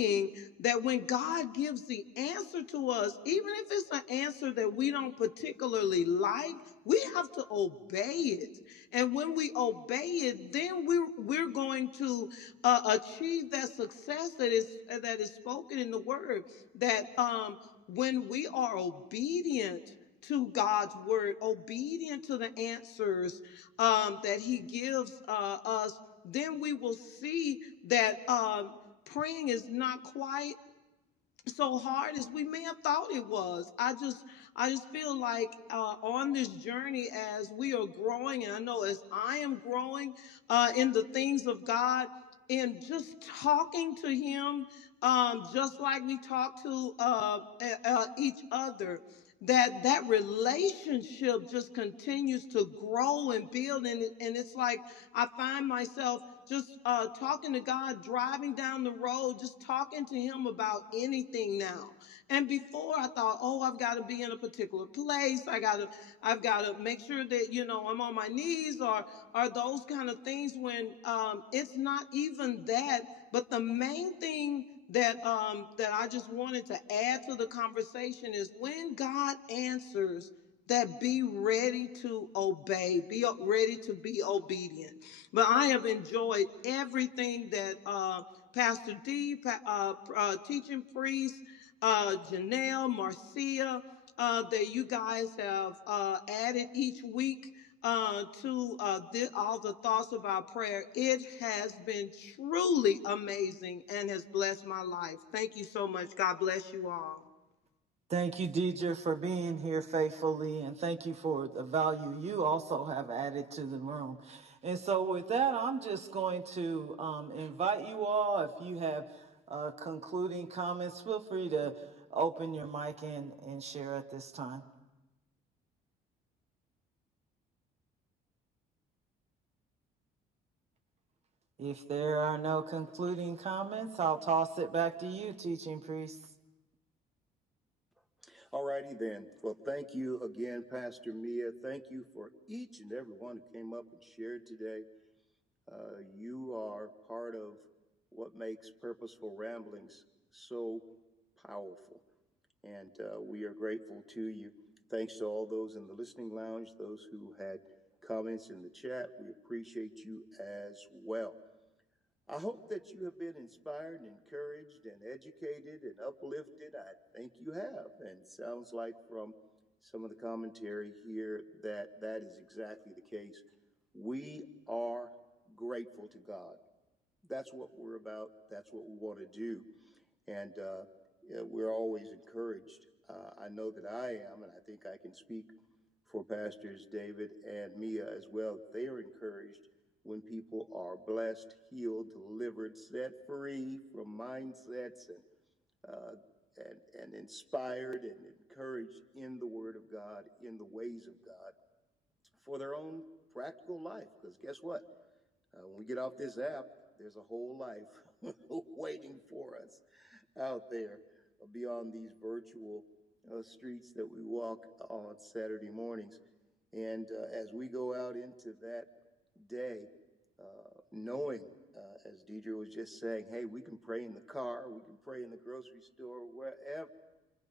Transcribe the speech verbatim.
that when God gives the answer to us, even if it's an answer that we don't particularly like, we have to obey it. And when we obey it, then we're, we're going to uh, achieve that success that is, that is spoken in the word, that um, when we are obedient to God's word, obedient to the answers um, that he gives uh, us, then we will see that uh, praying is not quite so hard as we may have thought it was. I just I just feel like uh, on this journey as we are growing, and I know as I am growing uh, in the things of God, and just talking to him, um, just like we talk to uh, uh, each other, that that relationship just continues to grow and build. And, it, and it's like I find myself just uh, talking to God, driving down the road, just talking to him about anything now. And before I thought, oh, I've got to be in a particular place. I got to, I've got to make sure that, you know, I'm on my knees or, or those kind of things, when um, it's not even that. But the main thing that um, that I just wanted to add to the conversation is when God answers, that be ready to obey, be ready to be obedient. But I have enjoyed everything that uh, Pastor D, uh, uh, teaching priest, uh, Janelle, Marcia, uh, that you guys have uh, added each week uh, to uh, th- all the thoughts about prayer. It has been truly amazing and has blessed my life. Thank you so much. God bless you all. Thank you, Deidre, for being here faithfully, and thank you for the value you also have added to the room. And so with that, I'm just going to um, invite you all, if you have uh, concluding comments, feel free to open your mic and, and share at this time. If there are no concluding comments, I'll toss it back to you, teaching priest. All righty then. Well, thank you again, Pastor Mia. Thank you for each and every one who came up and shared today. Uh, you are part of what makes Purposeful Ramblings so powerful, and uh, we are grateful to you. Thanks to all those in the listening lounge, those who had comments in the chat. We appreciate you as well. I hope that you have been inspired, encouraged, and educated and uplifted. I think you have, and it sounds like from some of the commentary here that that is exactly the case. We are grateful to God. That's what we're about. That's what we want to do, and uh, yeah, we're always encouraged. Uh, I know that I am, and I think I can speak for Pastors David and Mia as well. They are encouraged when people are blessed, healed, delivered, set free from mindsets, and uh, and, and inspired and encouraged in the Word of God, in the ways of God, for their own practical life. Because guess what? Uh, when we get off this app, there's a whole life waiting for us out there beyond these virtual uh, streets that we walk on Saturday mornings. And uh, as we go out into that day, uh, knowing, uh, as Deidre was just saying, hey, we can pray in the car, we can pray in the grocery store, wherever,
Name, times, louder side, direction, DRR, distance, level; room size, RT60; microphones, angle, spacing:
voice 1, 0.0-16.4 16.7-17.6 17.9-19.8 20.2-26.0 26.2-28.7 29.1-30.5 31.5-42.1 42.5-49.0 49.4-56.2 56.5-73.1 73.3-74.6 74.9-80.3 80.7-88.2 88.5-93.8 94.2-97.4 97.8-107.2, left 10 dB, 80° left, 9 dB, 1.0 m, -32 dB
voice 2, 108.1-119.0 119.5-121.8 122.1-124.6 131.6-136.2, right 5 dB, 40° right, 7 dB, 1.5 m, -34 dB
voice 3, 138.2-144.8 145.7-147.6 148.1-150.0 150.3-150.8 151.4-152.0 152.6-154.5 154.9-157.6 158.0-161.3 162.3-169.3 169.8-173.4 173.9-175.1 175.5-176.6 177.2-179.6 180.3-180.9 181.2-182.8 183.1-185.4 186.1-189.6 190.0-191.4 191.7-195.2 195.8-196.2 196.5-201.5 202.4-203.0 203.3-204.8 205.5-206.6 207.0-211.0 211.4-212.8 213.2-216.2 216.7-218.8 219.3-219.9 220.4-221.5 221.7-226.9, equal, ahead, 6 dB, 1.6 m, -42 dB
28.0 x 26.5 x 5.5 m, 1.0 s
cardioid pair, 110°, 17 cm